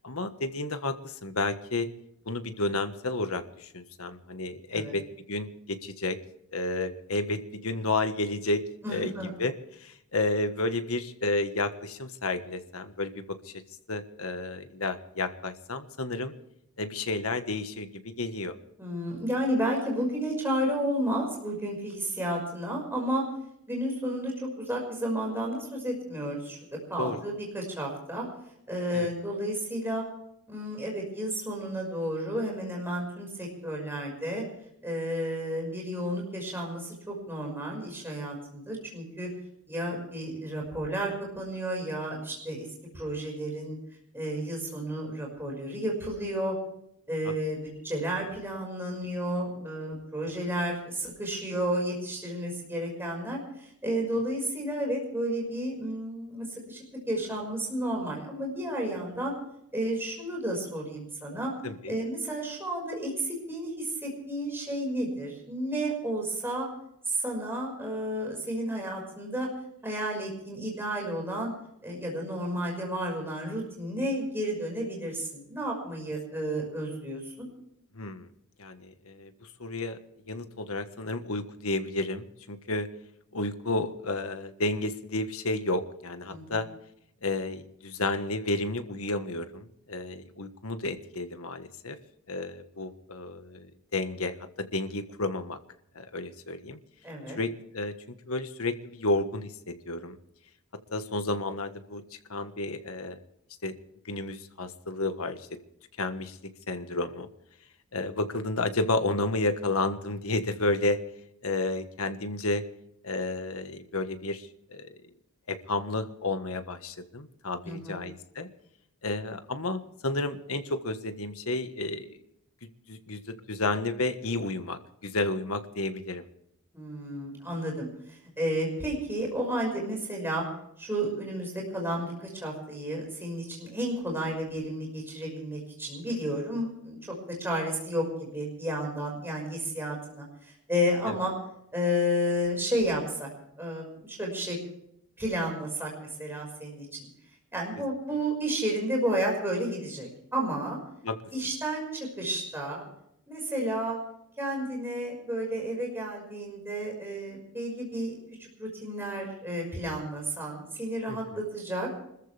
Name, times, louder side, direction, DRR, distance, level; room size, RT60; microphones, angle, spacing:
voice 1, 0.0-1.9 2.2-6.2 6.5-9.1 9.4-13.5 13.9-16.3 16.8-18.6 27.0-27.2 28.9-29.1 47.2-47.3 61.6-61.9 77.9-78.3 78.6-80.0 80.3-82.9 83.3-86.7 87.2-92.0 92.3-95.6 95.9-96.8 97.4-97.9 98.2-100.2 100.9-102.0 102.3-103.2 103.6-103.8 104.0-105.6 106.0-106.4 106.7-107.3 107.9-111.0 111.4-112.6 113.0-115.0 115.5-118.5 119.0-122.2 122.6-126.2 141.1-141.2 151.0-151.2 161.1-161.4, left 2 dB, 70° left, 9 dB, 1.5 m, -31 dB
voice 2, 8.8-9.3 18.8-23.2 23.7-26.6 26.9-28.3 28.7-30.0 30.5-34.4 34.8-39.3 39.7-42.7 42.9-43.8 44.1-46.6 47.1-59.3 59.7-61.5 61.9-66.7 67.1-69.5 69.8-71.5 71.8-77.5 86.3-86.6 97.0-97.4 117.6-118.0 126.7-130.4 130.8-137.1 137.4-141.3 141.7-143.3 143.6-144.6 145.2-147.1 147.5-150.8 151.3-152.9 153.3-154.0 154.4-161.9, equal, 10° right, -1 dB, 5.6 m, -32 dB
26.0 x 14.5 x 3.4 m, 0.75 s
head